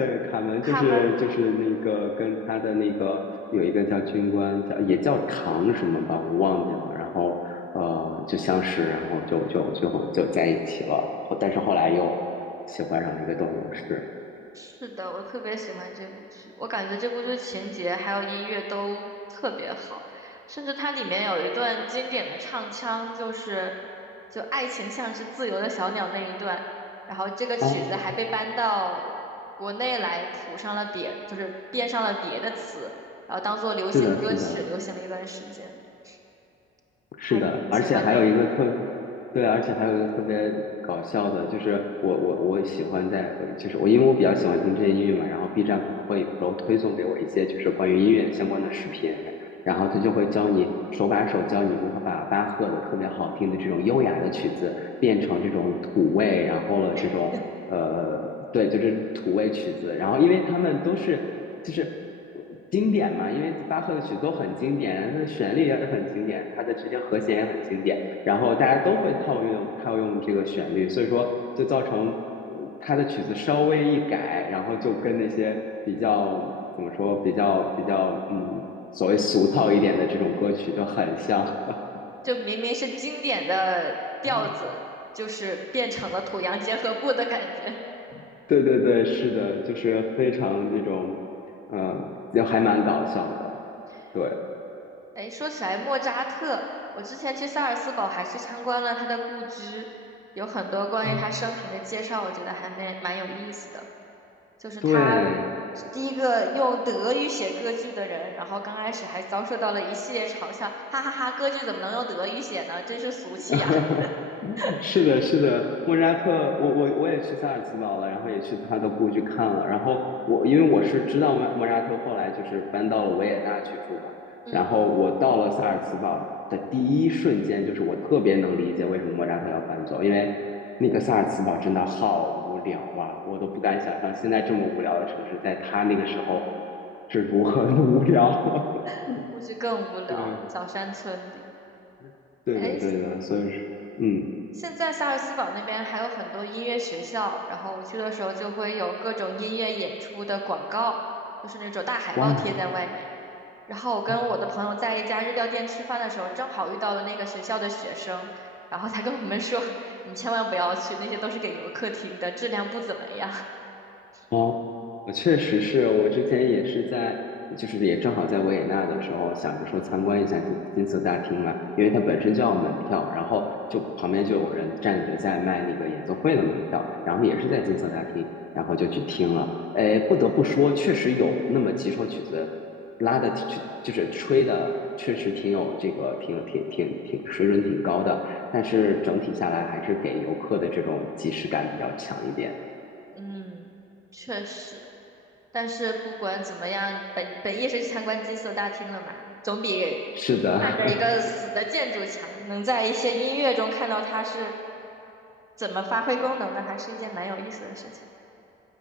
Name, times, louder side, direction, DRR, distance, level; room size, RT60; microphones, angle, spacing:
voice 1, 0.0-3.2 3.5-12.1 12.7-14.0 27.6-27.7 33.9-34.6 37.2-38.8 39.3-57.3 57.7-61.2 61.6-61.9 62.3-68.0 68.3-71.3 71.6-72.1 72.5-75.6 75.9-78.6 78.9-81.8 84.3-84.5 88.5-91.1 91.7-92.1 92.3-93.5 94.1-94.4 101.0-101.3 104.8-105.5 113.5-114.0 114.4-120.0 120.3-124.1 124.5-130.5 130.8-136.4 137.1-138.6 139.1-139.3 140.1-140.4 142.0-142.1 142.5-143.6 144.0-144.3 152.2-152.5 164.3-164.6 165.1-167.2 167.5-170.4 170.8-178.3 178.5-179.5 179.7-182.5 183.0-192.5 200.1-200.9, left 5 dB, 45° left, 6 dB, 0.5 m, -24 dB
voice 2, 0.6-1.3 14.5-23.7 24.3-26.6 27.1-29.2 29.6-32.9 33.3-35.7 36.0-36.2 37.3-37.4 37.8-38.2 49.7-49.8 56.9-57.1 57.3-57.4 82.2-84.0 84.2-84.8 85.1-87.8 93.9-94.1 95.2-96.6 97.0-100.0 100.4-103.8 104.6-105.3 105.9-113.8 114.6-115.1 124.5-124.6 138.9-141.4 142.5-142.8 144.6-151.0 151.4-153.0 153.7-163.5 193.1-193.7 194.1-194.9 195.5-200.0 200.6-204.5 205.6-207.9, right 1 dB, 15° right, 4 dB, 0.5 m, -29 dB
7.4 x 5.1 x 3.7 m, 3.0 s
cardioid pair, 90°, 20 cm